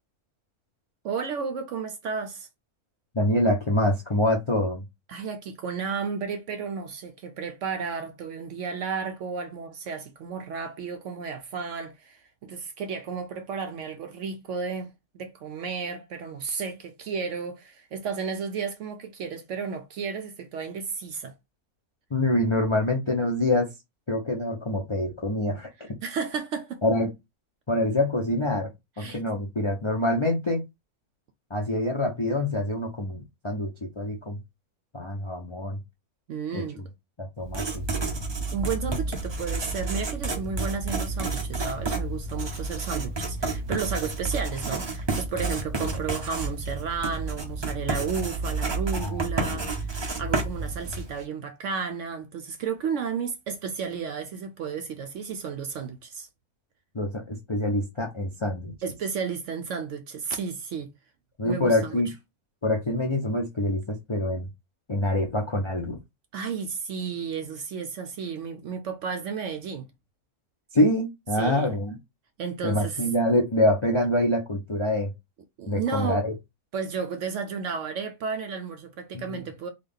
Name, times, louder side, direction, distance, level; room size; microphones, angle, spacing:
voice 1, 1.0-2.5 5.1-14.9 15.1-21.3 26.0-26.8 29.0-29.2 36.3-36.8 38.5-49.9 50.2-56.3 58.8-60.9 61.4-62.0 66.3-69.9 71.3-71.7 72.4-73.0 75.6-76.2 76.7-79.7, right 6 dB, 65° right, 0.7 m, -33 dB
voice 2, 3.1-4.8 22.1-23.7 24.1-25.7 26.8-27.1 27.7-28.7 29.0-30.6 31.5-34.4 34.9-35.8 36.5-36.9 37.2-38.1 48.9-49.2 49.5-49.7 56.9-58.7 61.4-62.1 62.6-64.5 64.9-66.0 70.7-71.9 72.6-75.1 75.7-76.3 79.1-79.4, left 1 dB, 50° left, 0.3 m, -25 dB
Writing, 37.4-51.2, right 3 dB, 35° right, 0.4 m, -30 dB
3.8 x 2.4 x 3.5 m
omnidirectional pair, 1.6 m